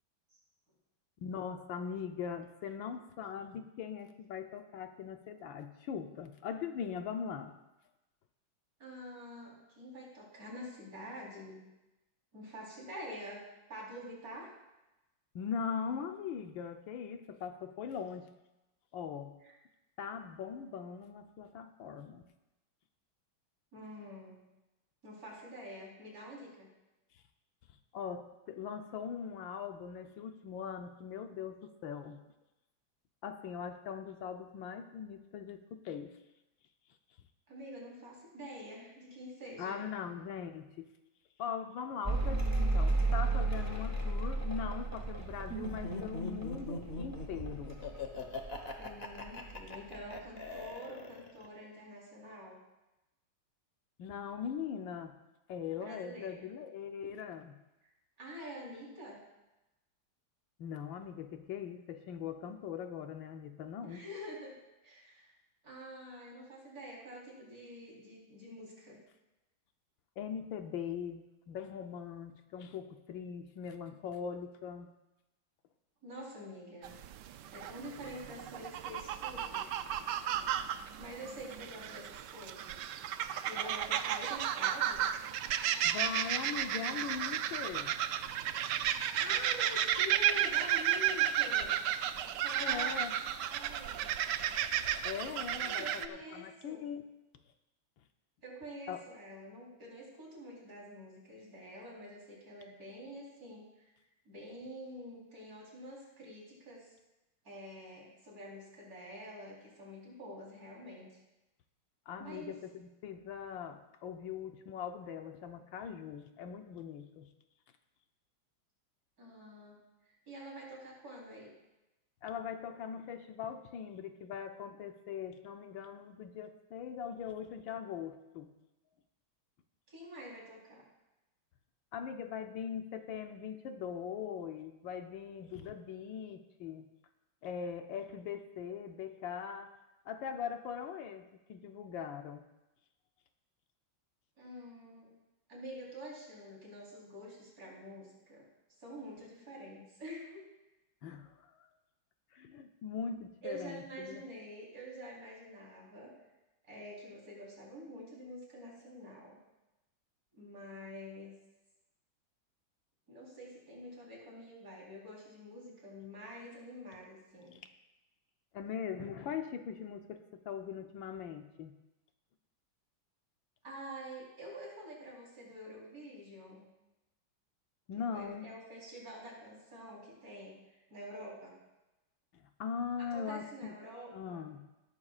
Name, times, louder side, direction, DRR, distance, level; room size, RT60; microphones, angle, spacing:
voice 1, 1.2-7.5 15.3-18.3 18.9-19.4 20.0-22.2 27.9-32.2 33.2-36.1 39.6-40.9 41.4-47.8 54.0-55.2 55.5-57.6 60.6-64.0 70.2-74.9 85.8-87.9 92.6-93.2 95.0-97.0 98.9-99.0 112.1-117.3 122.2-128.5 131.9-136.9 137.4-139.7 140.1-142.4 151.0-151.7 152.3-154.2 167.5-167.6 168.5-171.7 177.9-178.5 182.3-183.7 184.1-184.7, left 7 dB, 75° left, 6 dB, 1.5 m, -41 dB
voice 2, 8.8-11.6 12.3-13.4 13.7-14.5 19.4-19.5 23.7-24.4 25.0-26.7 37.5-39.8 48.8-52.6 55.7-56.4 58.2-59.2 63.8-64.6 64.8-65.3 65.6-69.0 76.0-77.0 77.5-79.7 81.0-82.8 83.5-85.0 88.9-91.8 92.4-94.1 95.5-96.9 98.4-103.9 104.3-106.9 107.4-111.1 112.2-112.5 119.2-121.5 129.9-130.8 144.4-145.1 145.5-148.5 148.8-150.4 153.4-156.1 156.6-159.4 160.3-161.3 163.1-167.6 173.6-176.6 178.1-180.6 180.9-181.6 183.0-184.5, equal, 45° right, -4 dB, 4.3 m, -47 dB
Mechanical fan, 42.0-48.9 49.2-50.0, right 2 dB, 10° right, 1.6 m, -33 dB
Laughter, 45.5-51.5, left 2 dB, 35° left, 1.2 m, -41 dB
sound 1, 76.8-96.1, right 10 dB, 70° right, 1.1 m, -33 dB
17.0 x 13.5 x 2.4 m, 0.98 s
omnidirectional pair, 2.2 m